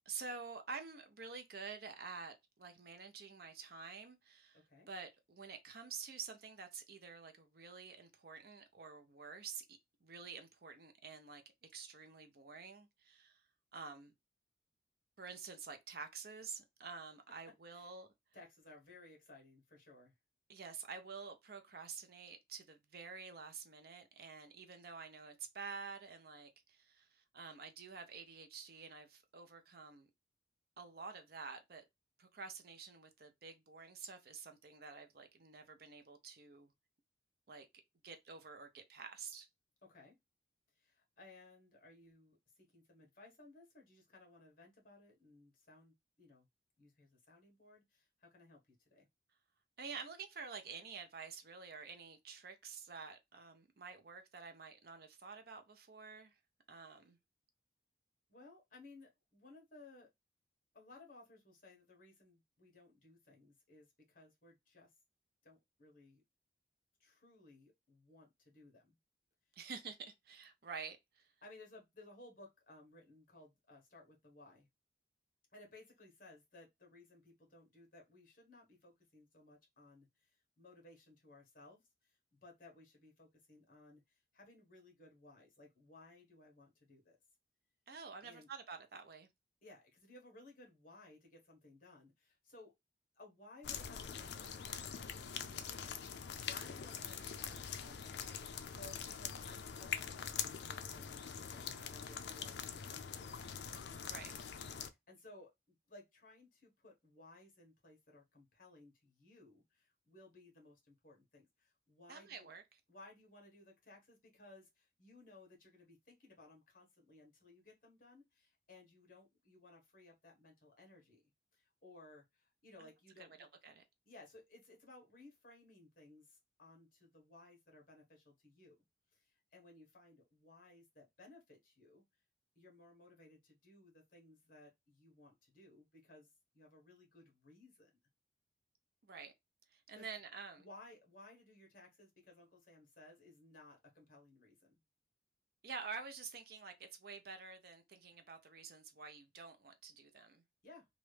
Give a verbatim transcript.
So I'm really good at like managing my time, Okay. but when it comes to something that's either like really important or worse, e- really important and like extremely boring, um, for instance, like taxes, um, I will, Taxes are very exciting for sure. yes, I will procrastinate to the very last minute. And even though I know it's bad and like, um, I do have A D H D and I've overcome a lot of that, but procrastination with the big boring stuff is something that I've like never been able to like get over or get past. Okay. And are you seeking some advice on this, or do you just kind of want to vent about it and sound, you know, use me as a sounding board? How can I help you today? I mean, I'm looking for like any advice really or any tricks that um, might work that I might not have thought about before. Um, Well, I mean, one of the, a lot of authors will say that the reason we don't do things is because we're just don't really truly want to do them. right. I mean, there's a there's a whole book um, written called uh, "Start with the Why," and it basically says that the reason people don't do that, we should not be focusing so much on motivation to ourselves, but that we should be focusing on having really good whys. Like, why do I want to do this? Oh, I've never And thought about it that way. yeah, because if you have a really good why to get something done, so a why will have to be why will have to be specific. So because I'm going to have to do this and I need this and I didn't feel like doing it yesterday. Right. And so, like, trying to put whys in place that are compelling to you will be the most important things. That Why do might you work. why do you want to do the taxes? Because you know that you're going to be thinking about them constantly until you get them done, and you don't you want to free up that mental energy. Or, you know, Oh, like that's you a good don't way to want look at it. yeah, so it's it's about reframing things onto the whys that are beneficial to you. And when you find whys that benefit you, you're more motivated to do the things that you want to do because you have a really good reason. Right. And Because then, um, why why to do your taxes because Uncle Sam says is not a compelling reason. yeah, or I was just thinking like it's way better than thinking about the reasons why you don't want to do them. Yeah.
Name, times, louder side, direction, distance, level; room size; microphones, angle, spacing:
voice 1, 0.1-11.4 11.7-13.4 13.7-14.1 15.2-18.1 20.5-30.1 30.8-31.8 32.2-36.7 37.5-37.7 38.0-39.5 49.8-56.3 56.7-57.2 69.5-71.3 87.9-89.3 104.0-104.3 112.1-112.6 122.8-122.9 123.4-123.8 139.0-139.3 139.7-140.7 145.6-150.4, right 5 dB, 55° right, 0.6 m, -49 dB
voice 2, 4.5-4.9 17.7-17.9 18.3-20.1 39.8-40.2 40.8-46.5 46.8-49.1 58.3-60.1 60.7-64.9 65.4-66.2 67.0-69.0 71.4-74.7 75.5-80.3 80.6-87.2 88.2-88.5 89.6-92.7 93.1-98.3 98.7-103.4 104.8-112.5 112.9-121.2 121.5-123.5 124.1-128.8 129.1-132.0 132.5-136.3 136.5-137.9 139.9-140.1 140.6-144.8 150.6-150.9, left 2 dB, 50° left, 1.3 m, -60 dB
sound 1, 93.6-104.9, left 7 dB, 70° left, 0.4 m, -44 dB
3.1 x 2.5 x 3.2 m
head